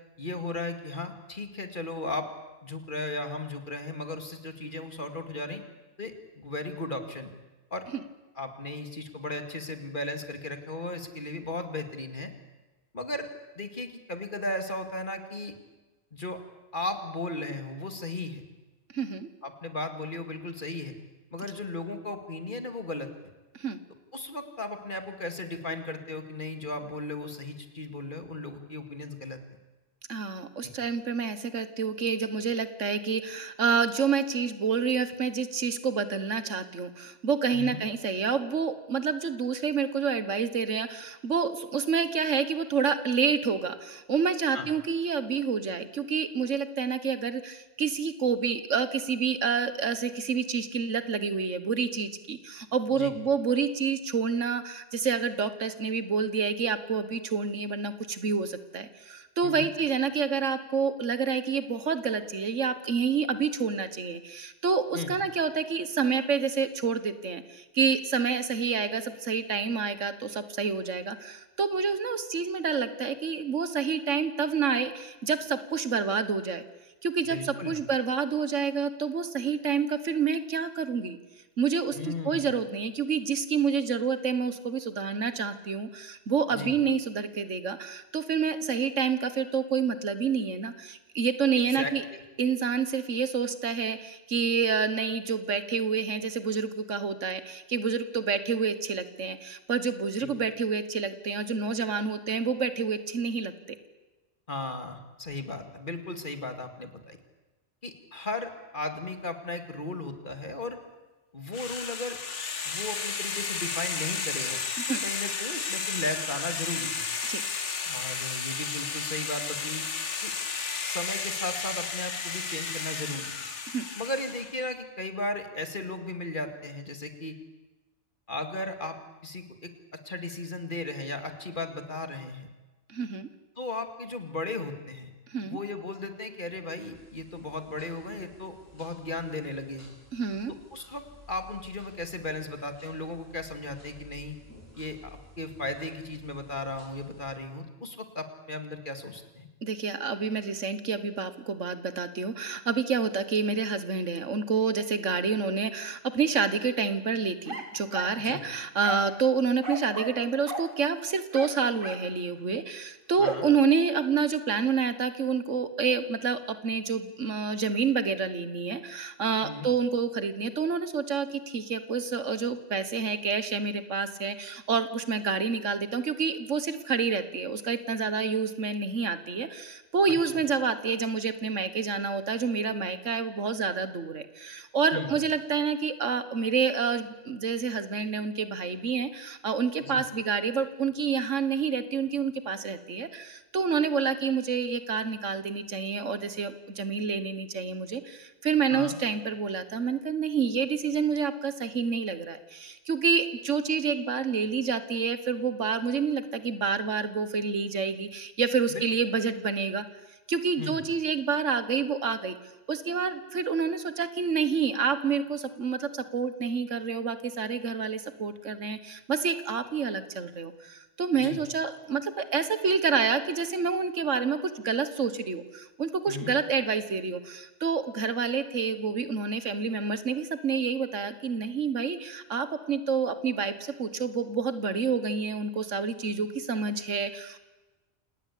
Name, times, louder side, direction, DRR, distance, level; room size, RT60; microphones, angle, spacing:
voice 1, 0.2-2.3 2.6-5.6 6.0-7.3 7.7-7.9 8.4-12.3 12.9-13.3 13.6-15.6 16.1-16.4 16.7-18.4 19.4-20.9 21.3-23.1 24.1-29.4 30.6-30.7 37.5-37.8 44.5-44.7 53.0-53.1 59.4-59.7 64.9-65.2 77.3-77.8 81.9-82.5 86.5-86.8 91.8-92.2 100.2-100.3 104.5-107.2 107.8-110.8 111.3-112.2 112.6-114.6 114.9-117.0 117.9-119.9 120.2-120.3 120.9-123.3 124.0-127.3 128.3-129.0 129.2-132.5 133.6-135.1 135.4-139.9 140.7-144.4 144.8-149.5 158.2-158.4 163.2-163.5 169.4-169.7 180.3-180.4 184.9-185.1 189.8-190.0 198.7-199.0 208.7-209.1 210.6-210.8 221.1-221.4 226.1-226.3, left 2 dB, 45° left, 7 dB, 2.5 m, -36 dB
voice 2, 18.9-19.3 23.5-23.8 30.1-76.6 77.0-81.2 81.6-82.0 82.2-92.0 92.4-103.8 114.8-115.0 117.3-117.4 123.7-123.8 132.9-133.3 135.3-135.6 140.1-140.5 149.6-209.8 210.3-212.3 212.7-237.4, right 6 dB, 90° right, 12 dB, 1.8 m, -28 dB
sound 1, 111.5-124.6, left 5 dB, 75° left, 1.8 m, -33 dB
sound 2, 136.9-147.4, left 1 dB, 10° left, 6.1 m, -55 dB
sound 3, 157.5-158.2 158.8-159.2 159.6-160.2 160.5-160.7 161.3-162.1 163.2-163.5, right 1 dB, 45° right, 2.9 m, -36 dB
27.5 x 18.5 x 8.5 m, 1.1 s
omnidirectional pair, 1.2 m